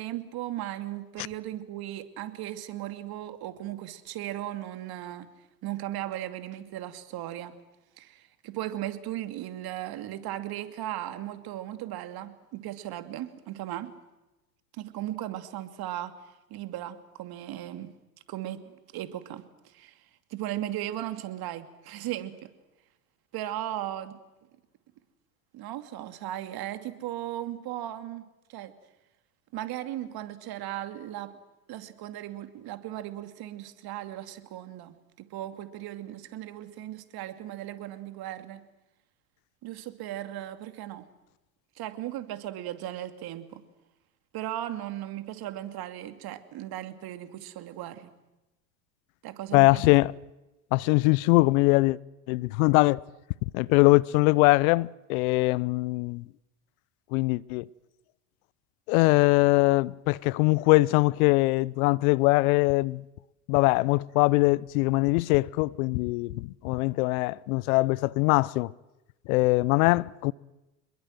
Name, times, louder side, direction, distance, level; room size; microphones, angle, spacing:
voice 1, 0.0-5.3 5.6-7.5 8.0-13.9 14.7-16.1 16.5-17.9 18.3-18.6 18.9-20.0 20.3-22.5 23.3-24.2 25.5-28.2 28.5-28.7 29.5-31.4 31.7-38.6 39.6-41.1 41.8-43.6 44.3-48.1 49.2-49.9, right 13 dB, 55° right, 2.6 m, -37 dB
voice 2, 49.5-50.1 50.7-52.0 52.3-53.0 53.5-56.2 57.1-57.7 58.9-63.0 63.5-68.7 69.3-70.3, left 23 dB, 70° left, 0.8 m, -22 dB
27.0 x 21.5 x 7.8 m
hypercardioid pair, 85°, 44 cm